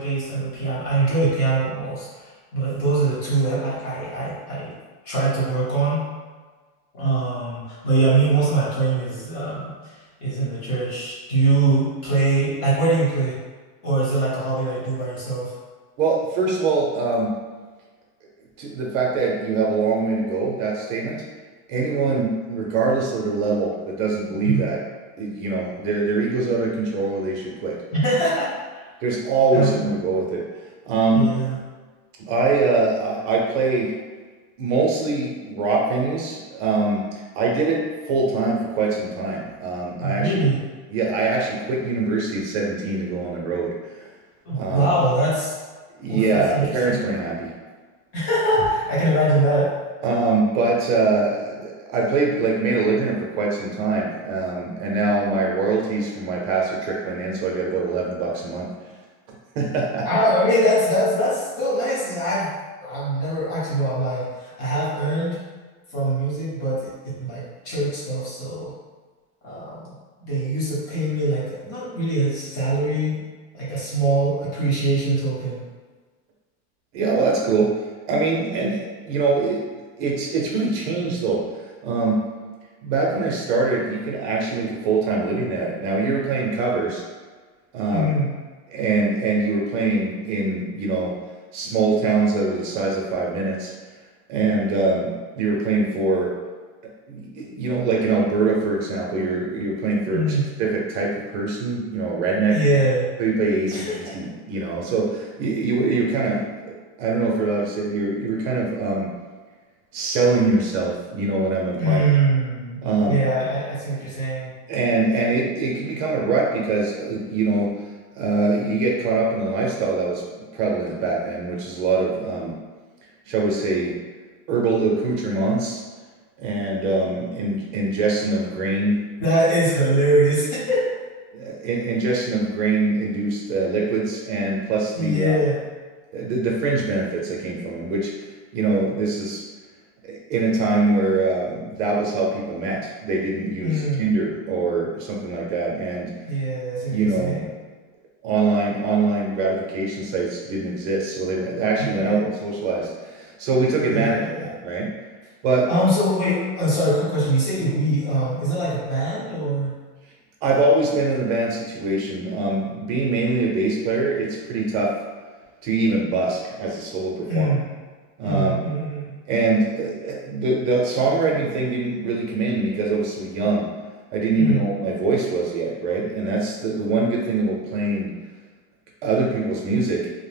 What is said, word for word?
bass and the piano. I enjoy the piano the most, but those are the two that like I I, I try to work on. Um, but yeah, me most of my playing is um is in the church. Do you play like where do you play, or is it like a hobby that you do by yourself? Well, first of all, um, to the fact that you have a long way to go, that statement, anyone, regardless of their level, that doesn't believe that, you know, their, their ego's out of control, they should quit. There's always something to go with it. Um, yeah. I uh, I play mostly rock venues. Um, I did it full time for quite some time. Um, I actually, yeah, I actually quit university at seventeen to go on the road. Um, wow, that's yeah. My parents weren't happy. I can imagine that. Um, but uh, I played like made a living for quite some time, um, and now my royalties from my pastor trickling in, so I get about eleven bucks a month. I mean, that's that's that's still nice. I I've never actually well, like I have earned from music, but in like church stuff. So um, they used to pay me like not really a salary, like a small appreciation token. Yeah, well, that's cool. I mean, and you know, it, it's it's really changed though. Um, back when I started, you could actually make a full time living at it. Now you were playing covers. Um, and and you were playing in, you know, small towns that were the size of five minutes, and um, you were playing for, you know, like in Alberta, for example, you're you're playing for a specific type of person, you know, redneck. Yeah. So you play A C D C, you know, so you you, you were kind of, I don't know if you're allowed to say, you were, you were kind of um, selling yourself, you know what I'm implying. Mm. Um, yeah, I see what you're saying. And and it, it can become a rut because, you know, Uh, you get caught up in the lifestyle that was prevalent back then, which is a lot of, um, shall we say, herbal accoutrements and um, in, ingestion of grain. That is hilarious. in, ingestion of grain-induced uh, liquids, and plus the, yeah. uh, the the fringe benefits that came from it, which, you know, this is in a time where uh, that was how people met. They didn't use mm. Tinder or something like that, and yeah, you know. Online online gratification sites didn't exist, so they actually went out and socialized. So we took advantage of that, right? But um, so wait, I'm sorry, quick question. You say we, um, is it like a band or? I've always been in a band situation. Um, being mainly a bass player, it's pretty tough to even busk as a solo performer. Mm-hmm. Um, and the the songwriting thing didn't really come in because I was so young. I didn't even know what my voice was yet, right? And that's the, the one good thing about playing other people's music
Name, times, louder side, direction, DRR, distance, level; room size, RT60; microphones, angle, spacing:
voice 1, 0.0-2.1 2.5-4.7 5.1-6.0 6.9-9.7 10.2-13.4 13.8-15.5 24.4-24.6 27.9-28.5 29.5-29.8 31.1-31.6 40.0-40.6 44.5-45.5 46.1-47.0 48.1-49.7 60.0-62.5 62.8-65.4 65.9-66.9 67.2-68.7 69.4-69.9 70.2-73.2 73.5-75.6 87.8-88.3 100.1-100.5 102.5-103.1 103.7-104.2 111.8-114.5 129.2-130.9 135.0-135.6 143.6-144.0 146.2-147.5 151.8-152.3 153.9-154.5 155.7-159.7 167.3-167.6 168.2-169.2 174.4-174.6, right 2 dB, 30° left, -7 dB, 0.8 m, -22 dB
voice 2, 16.0-17.4 18.6-21.2 21.7-24.8 25.2-27.8 29.0-30.4 30.9-31.3 32.2-33.9 34.6-37.0 37.3-40.3 40.9-43.7 44.5-44.9 46.0-47.5 50.0-58.7 59.6-60.1 76.9-77.8 78.1-79.6 80.0-81.5 81.8-82.2 82.8-87.0 87.7-88.1 88.7-91.2 91.5-93.7 94.3-96.4 97.1-102.6 103.2-109.1 109.9-112.0 112.8-113.2 114.7-117.7 118.2-122.6 123.3-124.0 124.5-125.8 126.4-129.0 131.3-135.4 136.1-139.4 140.0-146.1 146.9-147.5 148.2-154.9 155.4-155.7 160.4-165.0 165.6-167.5 168.2-168.6 169.3-173.7 174.1-178.2 179.0-180.1, right 3 dB, 55° right, -1 dB, 0.7 m, -23 dB
2.5 x 2.1 x 3.3 m, 1.4 s
supercardioid pair, 160°, 43 cm